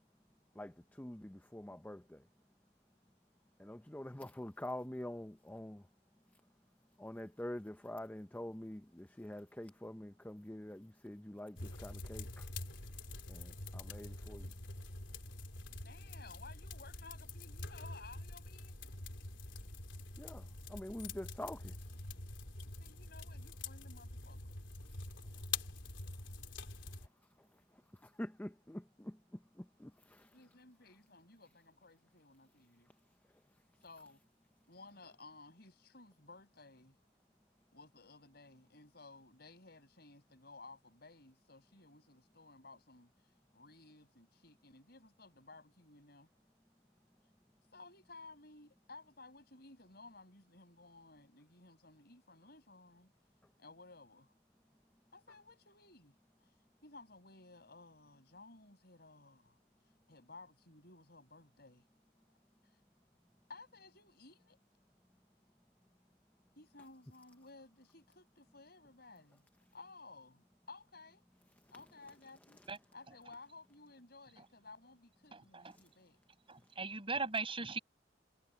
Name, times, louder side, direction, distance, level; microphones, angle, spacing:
voice 1, 0.6-2.2 3.6-5.8 7.0-12.4 13.3-14.5 20.2-20.4 20.7-21.7 28.0-29.2 29.6-30.3, left 1 dB, 10° left, 0.6 m, -46 dB
sound 1, 11.6-27.1, left 3 dB, 90° left, 3.5 m, -46 dB
voice 2, 15.8-19.0 22.8-24.6 30.3-32.9 33.8-34.2 34.7-37.0 37.7-46.3 47.7-53.1 53.6-54.3 55.1-56.5 56.8-59.6 60.1-61.8 62.6-62.8 63.5-64.6 66.6-69.5 69.7-71.2 71.7-72.6 72.9-76.2, left 3 dB, 55° left, 6.3 m, -57 dB
voice 3, 75.3-75.8 76.5-77.8, right 4 dB, 30° right, 5.9 m, -39 dB
head